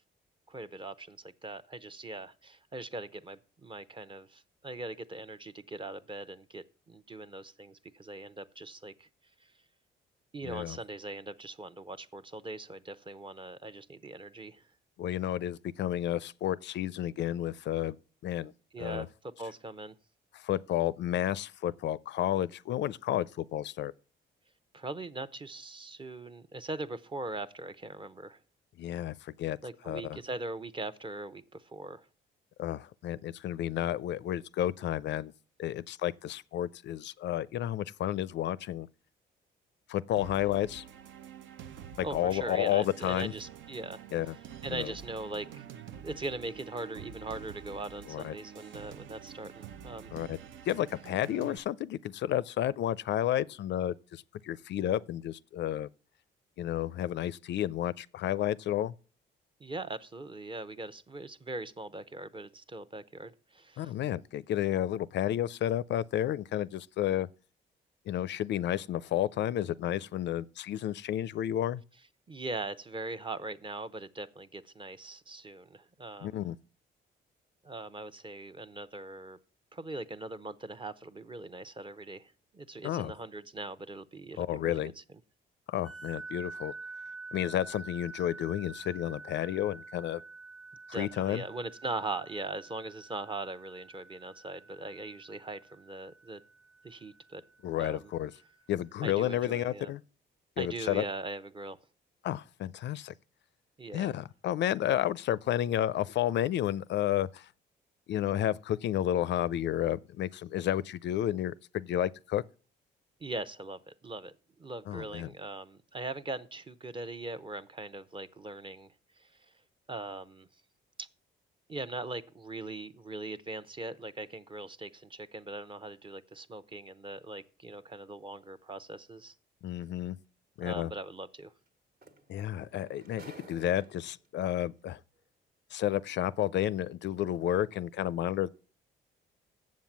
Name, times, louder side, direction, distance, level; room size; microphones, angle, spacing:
voice 1, 0.5-9.1 10.3-14.7 18.7-19.9 24.7-28.4 29.6-32.1 42.0-44.0 44.6-45.6 46.0-50.1 59.6-63.9 72.3-76.4 77.6-79.4 79.7-85.0 90.9-96.4 96.8-97.4 97.8-98.1 99.0-99.9 100.6-101.8 103.8-104.1 113.2-114.3 114.6-119.3 119.9-120.5 121.0-121.1 121.7-129.3 130.6-131.5, right 2 dB, 25° right, 0.7 m, -41 dB
voice 2, 10.4-10.8 15.0-18.0 18.2-18.5 18.8-19.1 20.3-23.9 28.8-29.6 29.9-30.2 32.6-35.3 35.6-38.9 39.9-40.8 42.0-43.3 44.1-44.4 44.7-44.9 48.1-48.4 50.1-50.4 50.7-55.9 56.6-58.9 63.8-67.3 68.1-71.8 76.2-76.6 82.8-83.1 84.4-84.9 85.7-86.7 87.3-90.2 90.9-91.4 97.6-98.3 98.7-100.0 100.6-101.0 102.2-103.1 103.9-107.5 108.1-112.4 114.9-115.3 129.6-130.2 130.6-130.9 132.3-135.0 135.7-138.5, left 12 dB, 65° left, 0.4 m, -31 dB
sound 1, 40.2-51.6, right 8 dB, 75° right, 0.7 m, -47 dB
sound 2, 85.8-98.0, right 3 dB, ahead, 0.4 m, -48 dB
sound 3, 129.8-130.0 131.7-131.8 132.0-134.3 135.2-135.3, right 2 dB, 50° right, 1.5 m, -53 dB
7.5 x 7.4 x 7.2 m
cardioid pair, 90°, 20 cm